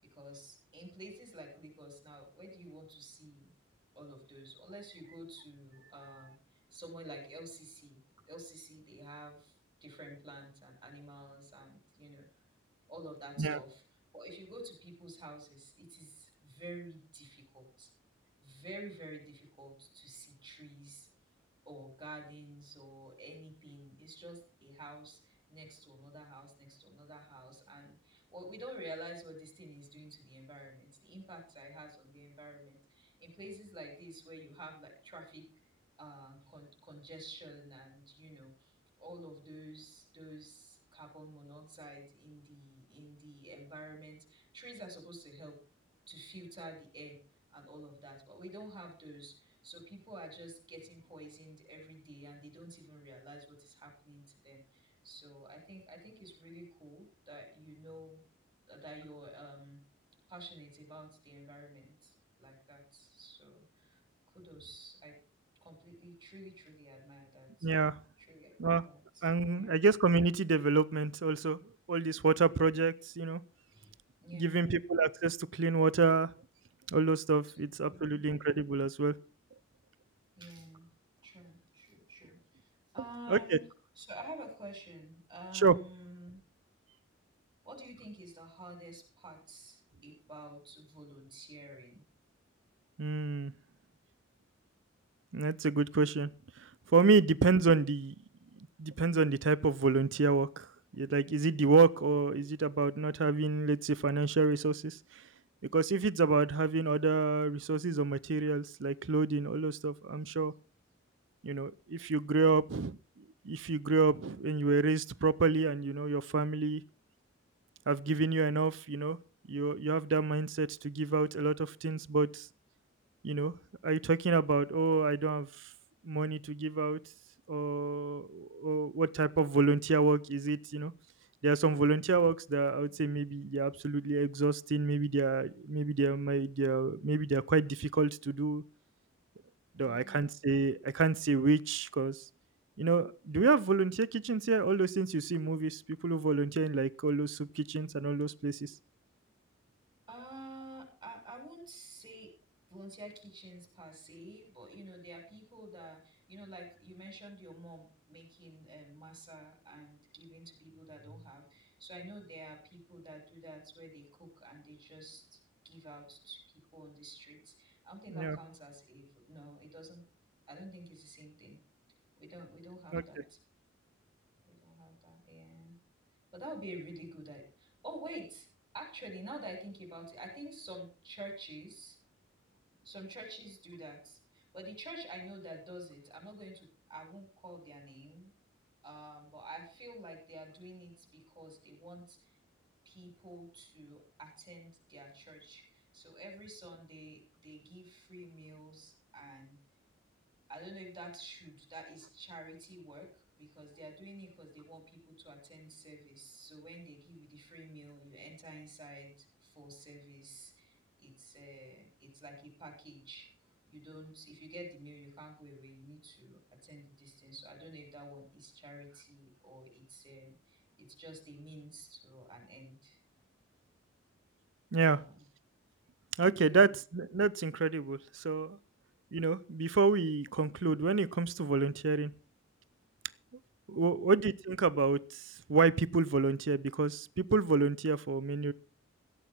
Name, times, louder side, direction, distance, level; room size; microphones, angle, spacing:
voice 1, 0.1-3.5 3.9-8.0 8.3-9.5 9.8-12.3 12.9-13.8 14.1-17.9 18.4-21.1 21.7-35.4 36.0-38.7 39.0-45.6 46.1-47.2 47.5-58.2 58.7-59.8 60.3-64.0 64.3-65.2 65.6-67.7 68.2-69.8 73.7-74.8 77.6-78.3 80.4-80.9 81.2-82.7 82.9-83.7 84.0-86.4 87.6-92.0 132.9-133.0 139.8-140.2 150.1-152.3 152.7-166.4 166.7-170.0 170.5-171.6 172.2-173.4 174.4-175.8 176.3-178.5 178.7-182.0 182.8-188.4 188.8-192.3 192.9-199.6 200.5-213.3 213.7-223.0 224.7-225.2 226.4-226.7 233.8-234.1, right 1 dB, 25° right, 6.9 m, -50 dB
voice 2, 67.6-68.0 68.6-68.8 69.2-71.6 71.9-73.4 74.3-76.3 76.9-79.1 83.3-83.6 85.6-85.7 93.0-93.5 95.3-96.3 96.9-98.1 98.8-100.7 101.0-105.0 105.7-110.5 111.4-113.0 113.4-116.8 117.9-119.2 119.5-122.5 123.2-123.5 123.8-125.5 126.0-127.0 127.5-130.9 131.4-138.6 139.8-142.2 142.8-148.7 168.1-168.4 172.9-173.0 224.7-225.0 226.2-228.6 229.1-232.1 233.7-235.2 235.5-238.5, right 4 dB, 75° right, 0.6 m, -29 dB
16.5 x 9.3 x 6.1 m
head